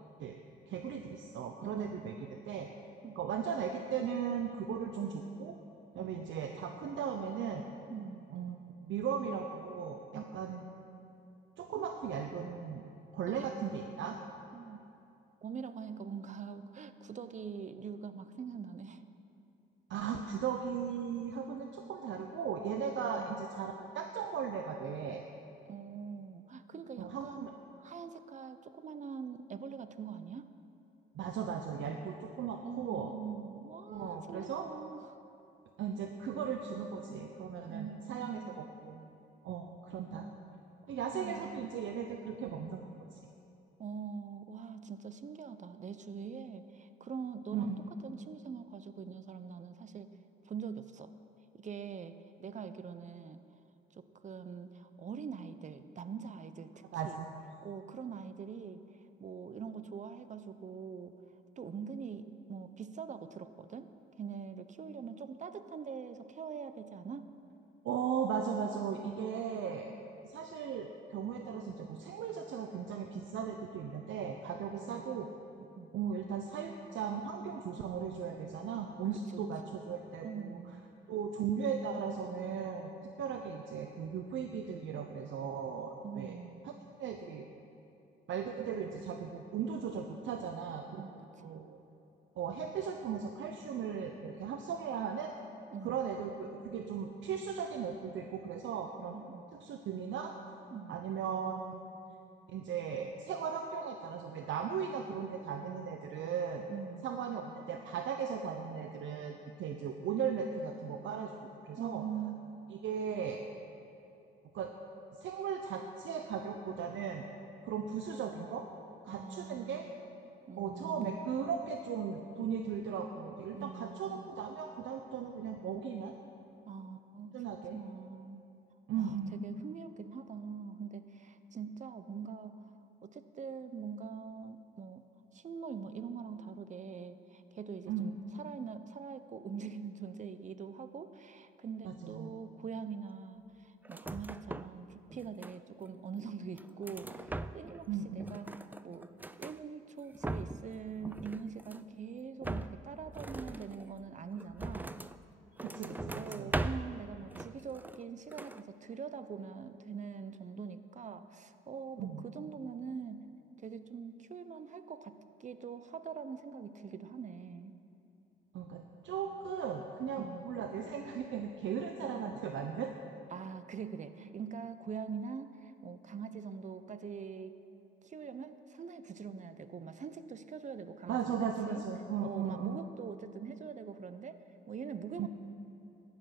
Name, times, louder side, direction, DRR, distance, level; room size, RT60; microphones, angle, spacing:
voice 1, 0.7-2.7 3.2-5.6 5.9-7.6 8.3-10.6 11.6-12.8 13.1-14.2 19.9-25.2 27.0-27.5 31.1-33.1 33.9-34.7 35.8-39.0 39.4-40.3 40.9-42.8 43.1-43.2 47.5-47.8 56.9-57.3 67.8-69.9 70.2-75.3 75.9-80.6 81.1-82.9 83.2-86.4 87.0-87.5 88.3-91.0 91.4-91.8 92.4-95.3 95.8-99.1 99.6-100.3 100.9-101.9 102.5-106.7 107.0-111.4 111.6-112.0 112.8-113.4 114.5-114.7 115.2-117.2 117.6-118.7 119.0-119.8 120.6-126.1 127.3-127.8 128.9-129.4 137.9-138.1 141.8-142.3 147.9-148.2 155.6-156.5 162.0-162.2 168.5-172.9 181.1-182.8 185.2-185.3, right 7 dB, 75° right, 4 dB, 0.8 m, -37 dB
voice 2, 1.6-2.1 3.0-3.1 7.9-8.3 10.1-10.2 11.7-11.9 13.2-13.5 14.5-14.8 15.4-19.0 23.2-23.3 25.6-27.5 27.8-30.5 32.6-35.2 37.7-38.7 39.9-40.4 41.1-41.7 43.8-50.1 50.4-51.1 51.5-53.4 53.9-56.7 57.0-57.2 57.6-58.8 59.2-61.2 61.6-63.9 64.2-67.3 74.9-75.1 75.8-75.9 79.3-79.4 80.2-80.9 86.0-86.7 91.0-91.5 95.7-96.0 99.1-99.4 100.7-100.9 106.7-107.1 111.8-112.5 119.1-119.9 120.5-121.3 123.5-124.3 126.7-128.4 129.0-132.7 133.0-135.0 135.3-148.5 148.8-149.1 149.4-155.0 156.1-163.3 163.6-167.7 170.2-170.5 173.3-177.5 178.0-181.8 182.2-184.4 184.7-185.3, right 6 dB, 40° right, 12 dB, 0.7 m, -44 dB
sound 1, 143.8-144.8 145.1-145.9 146.4-147.8 148.1-149.6 150.0-150.7 151.0-151.9 152.4-155.2 155.6-157.0 157.3-158.1 158.3-158.6, right 2 dB, 10° right, 0.4 m, -40 dB
14.5 x 10.5 x 5.9 m, 2.7 s
cardioid pair, 90°, 20 cm